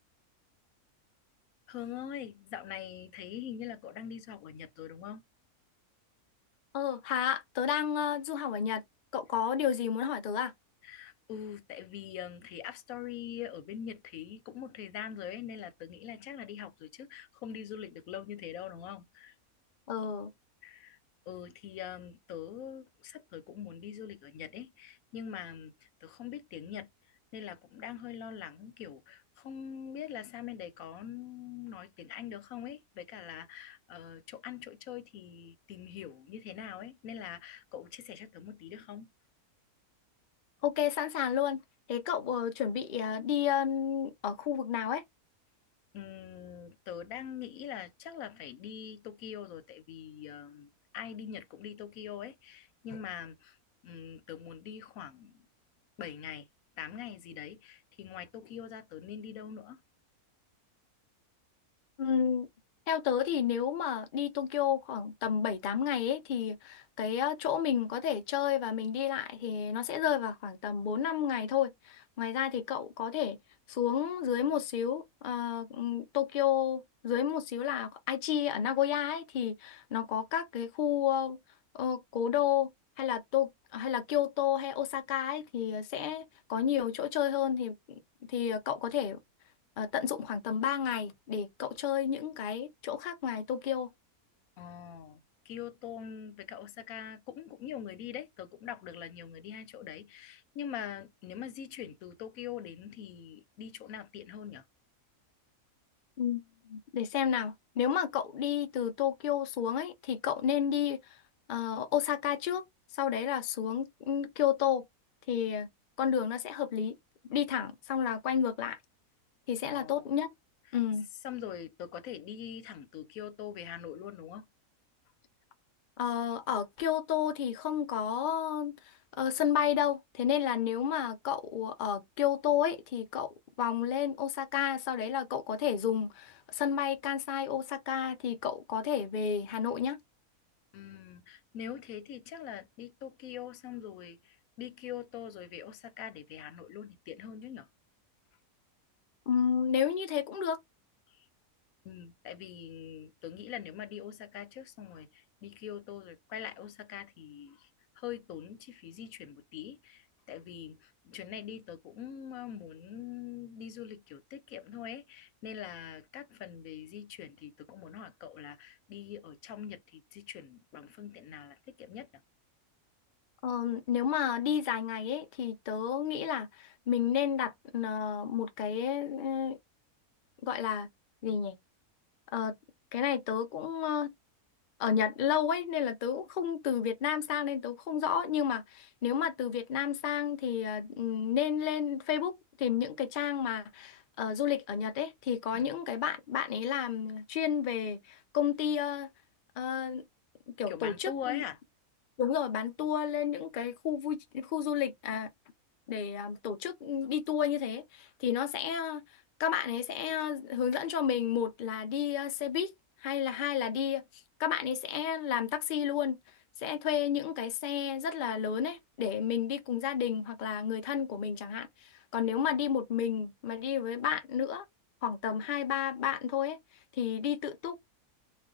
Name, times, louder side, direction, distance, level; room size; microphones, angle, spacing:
voice 1, 1.7-5.2 10.8-19.3 20.6-21.0 21.3-39.1 45.9-53.6 53.8-55.5 56.0-56.5 56.8-59.8 94.6-95.2 95.4-104.6 119.6-120.1 120.7-120.8 121.2-124.5 140.7-147.7 151.1-151.3 151.8-157.7 158.0-172.1 195.5-195.7 200.7-201.6, left 9 dB, 70° left, 1.0 m, -43 dB
voice 2, 6.7-8.8 9.1-10.5 19.9-20.3 40.6-41.6 41.9-45.0 62.0-62.5 62.9-73.4 73.7-81.4 81.7-82.7 83.0-86.2 86.5-87.7 88.3-89.2 89.8-93.9 106.2-106.4 106.7-111.0 111.5-112.6 113.0-114.8 115.3-115.7 116.0-116.9 117.3-118.8 119.5-120.3 120.7-121.1 126.0-128.7 129.2-140.0 149.3-150.6 173.4-179.6 180.4-180.9 181.2-181.6 182.3-182.5 182.9-184.1 184.8-199.1 199.6-200.0 200.5-201.4 202.2-205.3 205.9-209.0 209.4-212.7 213.0-214.0 214.4-216.2 216.6-224.6 225.0-226.6 226.9-227.9, left 9 dB, 90° left, 0.4 m, -31 dB
2.5 x 2.4 x 3.6 m
omnidirectional pair, 1.6 m